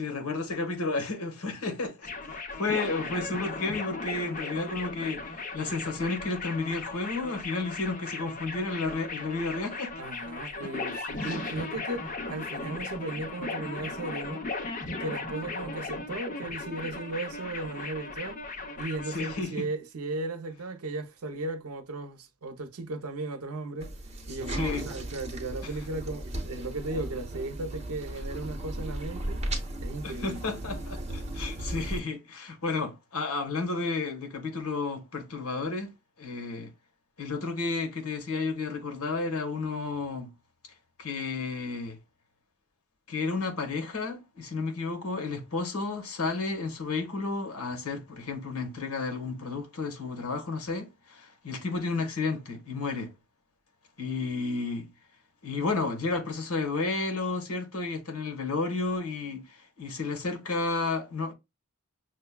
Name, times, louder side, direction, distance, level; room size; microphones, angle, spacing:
voice 1, 0.0-2.1 2.6-9.9 10.6-10.7 11.2-11.4 19.1-19.5 24.6-24.9 30.0-35.9 36.2-36.7 37.2-40.3 41.0-42.0 43.1-53.1 54.0-54.9 55.4-61.3, left 3 dB, 75° left, 1.2 m, -32 dB
sound 1, 2.0-19.4, left 3 dB, 35° left, 0.7 m, -37 dB
voice 2, 10.0-14.5 15.0-18.4 18.8-23.9 24.3-29.4 29.8-30.5, right 2 dB, 75° right, 0.7 m, -36 dB
sound 2, 23.8-32.0, right 1 dB, 30° right, 0.9 m, -36 dB
6.3 x 2.2 x 2.2 m
head